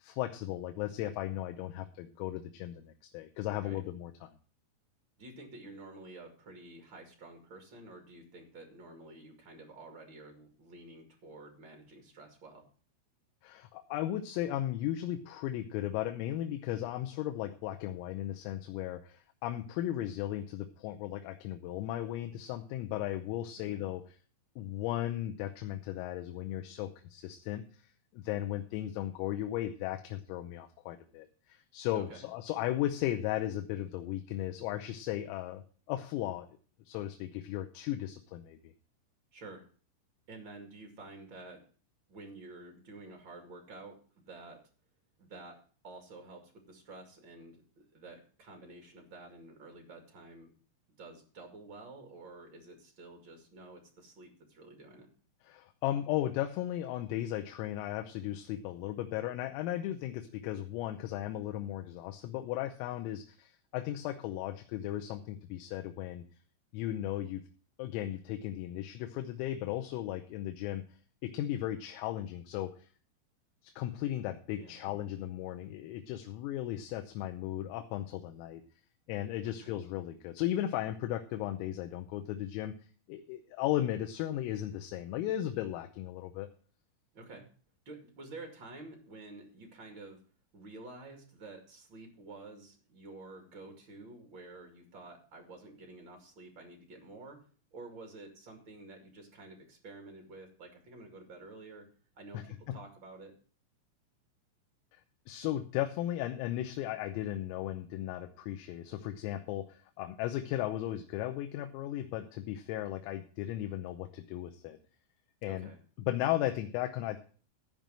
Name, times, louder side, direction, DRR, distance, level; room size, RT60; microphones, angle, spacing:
voice 1, 0.0-4.3 13.4-24.2 24.6-27.9 28.1-35.6 35.9-36.5 36.9-38.7 55.4-66.2 66.7-67.4 67.8-70.8 71.2-72.7 73.6-78.6 79.1-82.8 83.1-86.5 102.3-102.8 104.9-105.0 105.3-114.8 115.4-115.7 116.0-117.2, left 13 dB, 85° left, 5 dB, 3.5 m, -36 dB
voice 2, 5.2-12.7 23.7-23.8 31.9-32.2 39.3-39.6 40.3-41.6 42.1-44.6 45.2-45.6 45.8-50.5 51.0-55.1 74.6-74.8 79.4-79.7 87.1-87.5 87.8-90.2 90.5-97.4 97.7-101.8 102.1-103.3 115.4-115.8, right 2 dB, 50° right, 4 dB, 1.4 m, -50 dB
14.0 x 5.3 x 7.5 m, 0.41 s
omnidirectional pair, 6.0 m